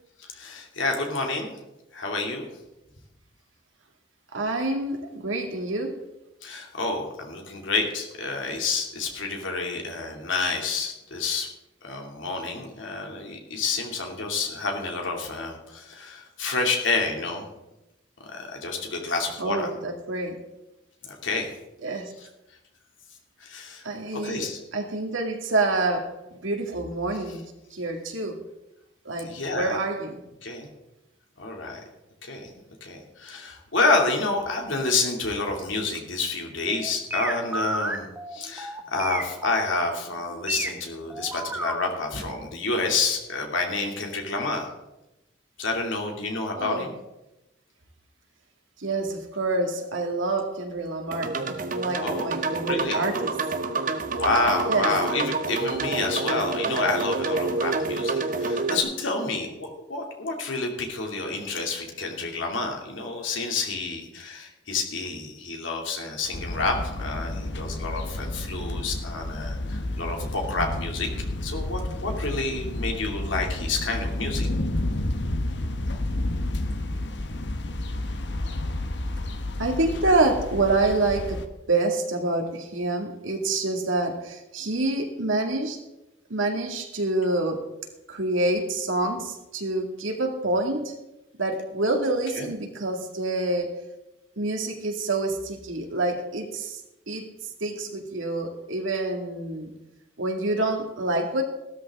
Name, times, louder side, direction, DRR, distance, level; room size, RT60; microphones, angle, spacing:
voice 1, 0.2-1.6 1.9-2.5 6.4-11.5 11.8-17.4 18.3-19.7 21.0-21.5 23.4-23.8 24.1-24.6 27.3-27.4 29.2-29.8 30.4-30.7 31.4-31.8 32.2-32.5 32.8-44.7 45.6-46.9 52.0-52.3 52.6-53.0 53.9-71.1 71.4-74.5 92.3-92.5, left 3 dB, 80° left, 1 dB, 2.6 m, -29 dB
voice 2, 4.3-6.0 19.4-20.4 21.8-22.1 23.8-24.5 24.7-26.2 26.4-27.4 27.7-28.4 29.0-30.2 46.5-46.9 48.8-53.3 54.6-54.9 79.6-85.8 86.3-87.6 88.1-91.0 91.4-93.7 94.4-96.8 97.1-97.3 97.6-99.7 100.2-101.4, right 2 dB, 85° right, 2 dB, 2.2 m, -27 dB
sound 1, 36.7-40.7 41.1-41.7 42.2-42.3, right 2 dB, 10° right, 1.0 m, -32 dB
sound 2, 51.1-58.8, right 3 dB, 40° right, 0.8 m, -28 dB
sound 3, 66.3-81.5, left 1 dB, 60° left, 1.0 m, -30 dB
15.5 x 13.0 x 3.7 m, 0.95 s
head